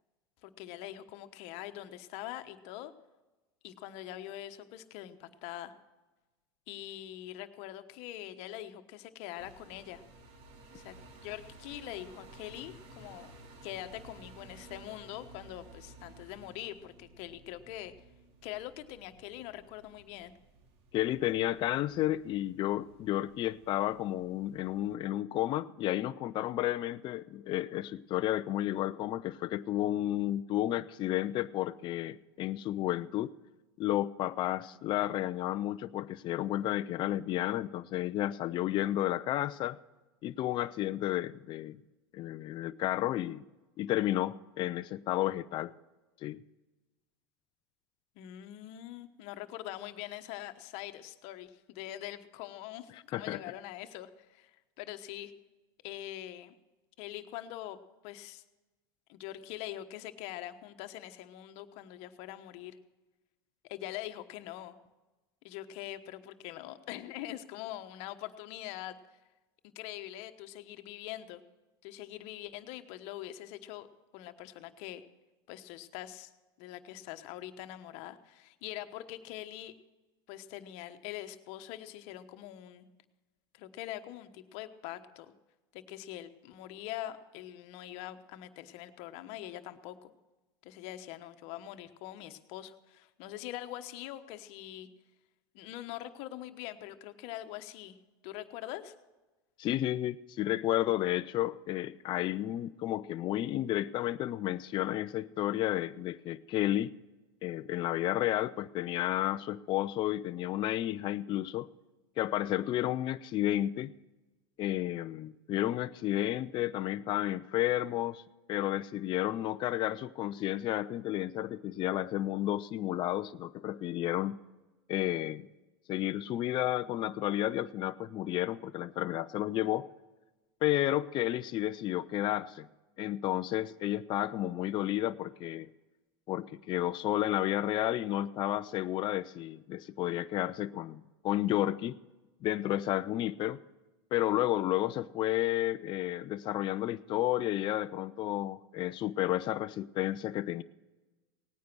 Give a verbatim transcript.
porque ella le dijo como que, ay, ¿dónde estaba? Y todo. Y cuando ella vio eso, pues quedó impactada. Y recuerdo que ella le dijo que se quedara con ella. O sea, Yorkie le dijo a Kelly como, quédate conmigo en este mundo cuando, pues, antes de morir, porque Kelly creo que, que era lo que tenía Kelly, no recuerdo muy bien. Kelly tenía cáncer y yo, Yorkie estaba como un- en un, en un coma y ahí nos contaron brevemente eh, eh, su historia de cómo llegó al coma, que fue que tuvo un, tuvo un accidente porque en su juventud los papás la regañaban mucho porque se dieron cuenta de que era lesbiana, entonces ella salió huyendo de la casa y tuvo un accidente de, de- en, el en el carro y, y terminó en ese estado vegetal. Sí. Mm, no recordaba muy bien esa side story de, del cómo, cómo llegaron a eso. Pero sí, eh, Kelly cuando pues Yorkie le dijo que se quedaran juntas en ese mundo cuando ya fuera a morir, ella le dijo que no. Y yo qué, pero ¿por qué no? Es como una oportunidad increíble de tú seguir viviendo, tú seguir viviendo y pues lo hubieses hecho con la persona que pues tú estás, de la que estás ahorita enamorada. Y era porque Kelly pues tenía el, el esposo, ellos hicieron como un, creo que era como un tipo de pacto, de que si él moría, él no iba a meterse en el programa y ella tampoco. Entonces ella decía, no, yo voy a morir como mi esposo. No sé si era algo así o que si... No, no recuerdo muy bien, pero creo que era algo así. ¿Tú recuerdas? Sí, sí, sí, sí recuerdo. De hecho, eh, ahí mm, como que muy indirectamente nos mencionan esa historia de, de que Kelly eh, en la vida real pues tenía a su esposo y tenía una hija incluso que al parecer tuvieron un accidente, eh, tuvieron un accidente, también estaban enfermos, pero decidieron no cargar sus conciencias a esta inteligencia artificial, a ese mundo simulado, sino que prefirieron eh, seguir su vida con naturalidad y al final pues murieron porque la enfermedad se los llevó, pero Kelly sí decidió quedarse. Entonces ella estaba como muy dolida porque, porque quedó sola en la vida real y no estaba segura de si, de si podría quedarse con, con Yorkie dentro de San Junípero, pero luego, luego se fue eh, desarrollando la historia y ella de pronto eh, superó esa resistencia que tenía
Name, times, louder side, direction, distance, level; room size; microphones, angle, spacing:
voice 1, 0.4-2.9 3.6-5.7 6.7-10.0 10.7-13.3 13.6-17.9 18.4-20.3 48.1-55.3 55.8-56.5 57.0-57.8 58.0-58.4 59.1-62.8 63.7-64.8 65.4-68.9 69.6-71.4 71.8-73.9 74.1-75.0 75.5-76.3 76.6-79.7 80.3-82.9 83.5-85.3 85.7-90.1 90.6-94.9 95.5-98.0 98.2-98.9, left 13 dB, 55° left, 1.2 m, -43 dB
sound 1, 9.4-25.0, right 2 dB, 55° right, 2.3 m, -55 dB
voice 2, 20.9-33.3 33.8-39.8 40.2-41.8 42.1-43.4 43.8-45.7 46.2-46.4 53.1-53.4 99.6-106.9 107.4-111.7 112.2-113.9 114.6-118.2 118.5-124.4 124.9-125.5 125.9-129.9 130.6-132.7 133.0-135.7 136.3-142.0 142.4-143.6 144.1-150.6, left 14 dB, 40° left, 0.5 m, -32 dB
18.0 x 9.4 x 6.2 m
hypercardioid pair, 105°, 13 cm